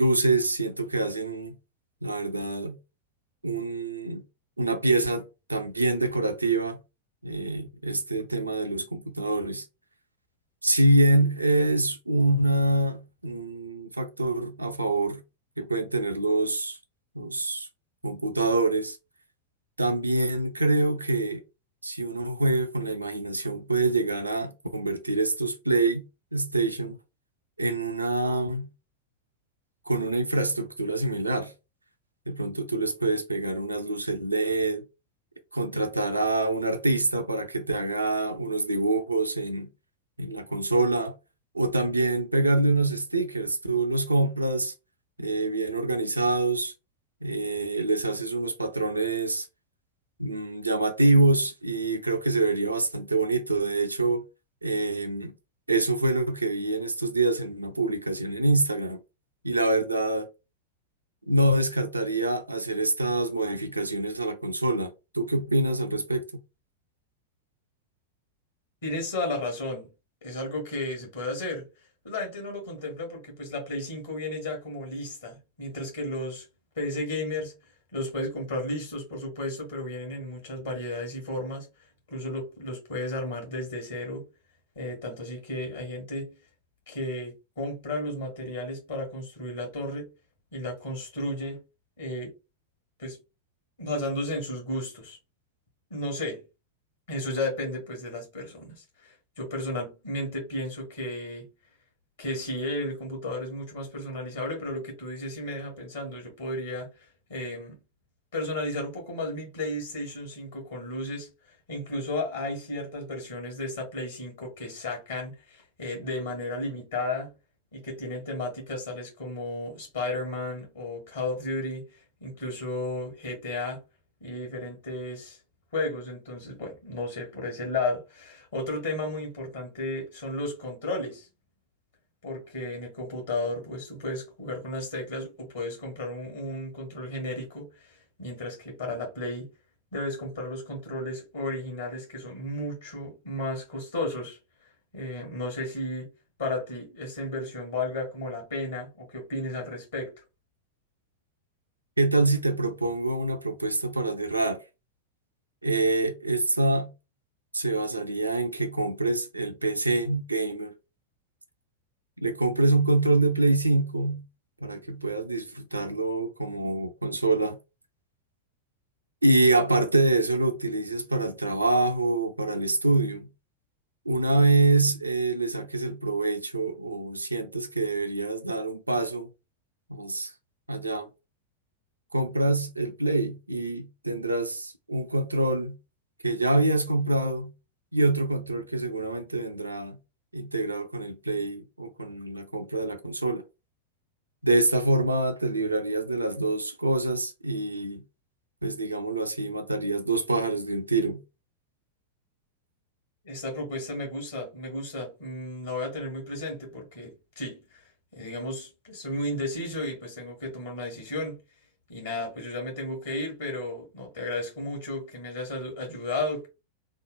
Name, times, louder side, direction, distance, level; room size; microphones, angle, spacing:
voice 1, 0.0-1.6 2.0-2.8 3.4-4.2 4.6-6.8 7.2-9.6 10.6-15.2 15.6-16.8 17.1-17.7 18.0-19.0 19.8-21.4 21.8-26.1 26.3-27.0 27.6-28.7 29.9-31.5 32.3-34.8 35.5-39.7 40.2-41.2 41.5-44.7 45.2-46.7 47.2-49.5 50.2-54.2 54.6-55.3 55.7-59.0 59.4-60.3 61.3-66.2 152.0-154.6 155.6-156.9 157.5-160.7 162.2-164.3 164.6-167.6 169.2-173.3 174.1-179.3 179.9-180.3 180.7-181.1 182.1-185.8 186.2-187.5 187.9-190.0 190.3-193.4 194.4-198.0 198.6-201.2, right 2 dB, 85° right, 0.4 m, -25 dB
voice 2, 68.8-69.9 70.2-71.7 72.0-76.4 76.7-77.6 77.9-81.7 82.1-84.3 84.7-86.3 86.9-90.1 90.5-91.6 92.0-92.3 93.0-93.2 93.8-95.2 95.9-96.4 97.1-101.5 102.2-106.9 107.3-107.8 108.3-111.3 111.7-117.3 117.7-121.9 122.2-123.8 124.2-125.4 125.7-131.3 132.2-139.5 139.9-144.4 144.9-146.1 146.4-150.1 203.2-207.8 208.1-211.4 211.9-216.5, left 1 dB, 65° left, 1.6 m, -33 dB
3.7 x 2.0 x 2.3 m
figure-of-eight pair, 90°, 0 cm